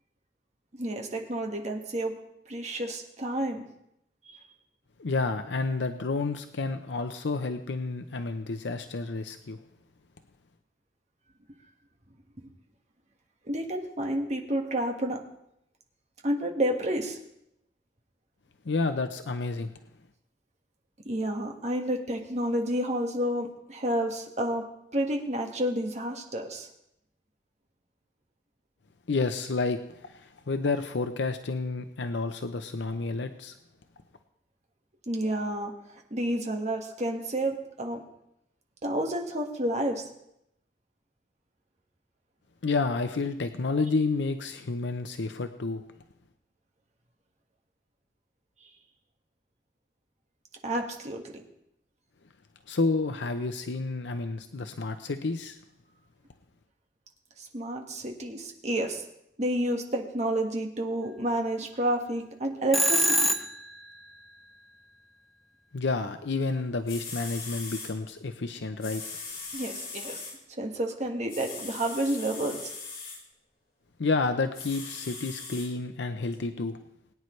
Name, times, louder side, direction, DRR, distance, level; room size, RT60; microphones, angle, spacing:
voice 1, 0.7-2.2 2.5-3.6 4.2-4.4 13.5-15.2 16.2-17.2 21.0-24.6 24.9-26.7 35.1-35.7 36.1-38.0 38.8-40.0 50.6-51.4 57.4-59.0 59.4-63.3 69.5-70.2 70.6-72.7, right 1 dB, 40° right, 2 dB, 1.6 m, -30 dB
voice 2, 5.0-9.6 18.6-19.7 29.1-33.6 42.6-45.8 52.7-55.6 65.7-69.0 74.0-76.8, left 3 dB, 85° left, 8 dB, 0.6 m, -30 dB
Telephone, 62.7-63.8, equal, ahead, 0.6 m, -24 dB
sound 1, 66.6-66.7 66.9-67.9 68.8-70.3 71.3-73.2 74.5-75.7 76.3-76.4, left 4 dB, 55° left, 4.1 m, -40 dB
21.5 x 9.5 x 3.2 m, 0.80 s
head